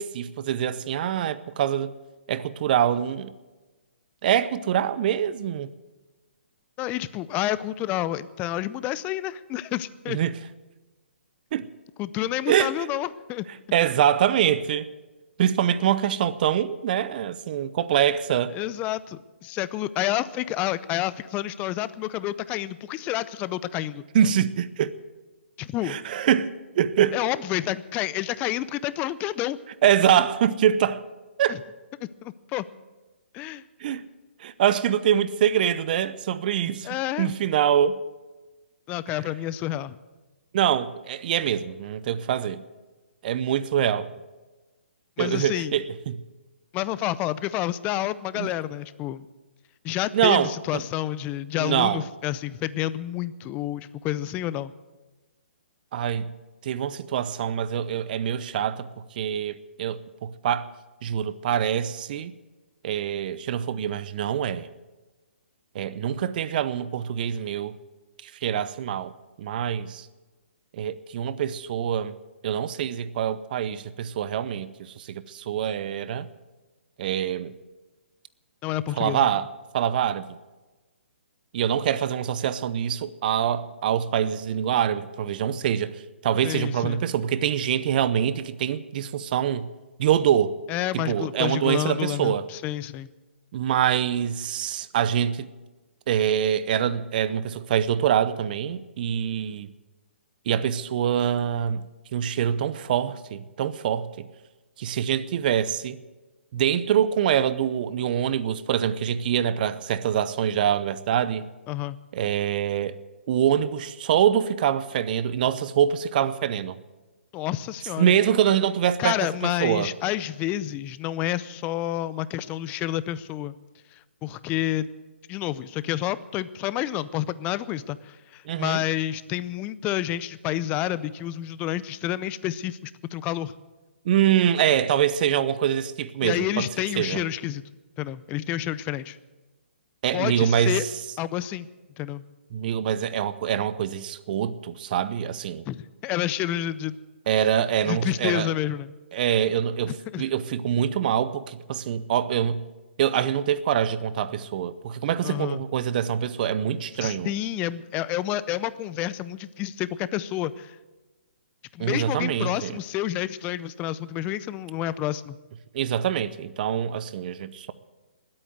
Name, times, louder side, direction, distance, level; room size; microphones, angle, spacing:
voice 1, 0.0-1.9 2.3-3.3 4.2-5.7 10.1-10.3 11.5-11.7 12.5-12.7 13.7-14.9 15.4-18.5 24.1-24.9 25.8-27.2 29.8-31.0 31.4-31.6 33.8-34.0 34.4-36.9 37.2-38.0 40.5-42.6 43.2-44.1 45.2-46.2 48.4-48.5 50.1-50.8 51.6-52.0 55.9-56.3 56.6-58.9 59.2-60.7 61.0-62.3 62.8-64.7 65.7-67.7 68.2-69.1 69.4-70.0 70.7-72.1 72.4-76.3 77.0-77.5 79.0-79.5 79.7-80.2 81.5-89.7 90.0-90.5 90.9-92.4 93.5-95.5 96.1-99.7 100.5-101.8 102.1-104.3 104.8-106.0 106.5-111.5 112.1-113.0 113.3-116.8 118.0-119.9 128.4-128.8 134.0-136.7 137.0-137.2 140.0-140.8 142.5-145.6 147.3-148.5 149.1-152.6 153.0-157.3 161.8-162.8 165.7-167.7, right 9 dB, 45° right, 0.8 m, -24 dB
voice 2, 6.8-10.2 12.0-13.5 18.5-24.0 25.6-26.0 27.1-29.6 31.5-31.6 32.0-32.7 33.3-33.6 36.8-37.3 38.9-40.0 45.2-45.8 46.7-49.3 49.8-54.7 78.6-79.3 86.4-87.0 90.7-93.1 111.7-112.0 117.3-118.1 119.0-123.5 124.2-124.9 125.3-133.5 136.2-137.6 138.0-139.2 140.1-140.8 141.2-141.7 142.0-142.2 145.7-147.0 147.9-148.9 149.8-150.3 155.2-155.6 157.0-160.8 161.7-165.4, left 14 dB, 25° left, 0.6 m, -29 dB
20.0 x 8.8 x 7.8 m
hypercardioid pair, 135°, 7 cm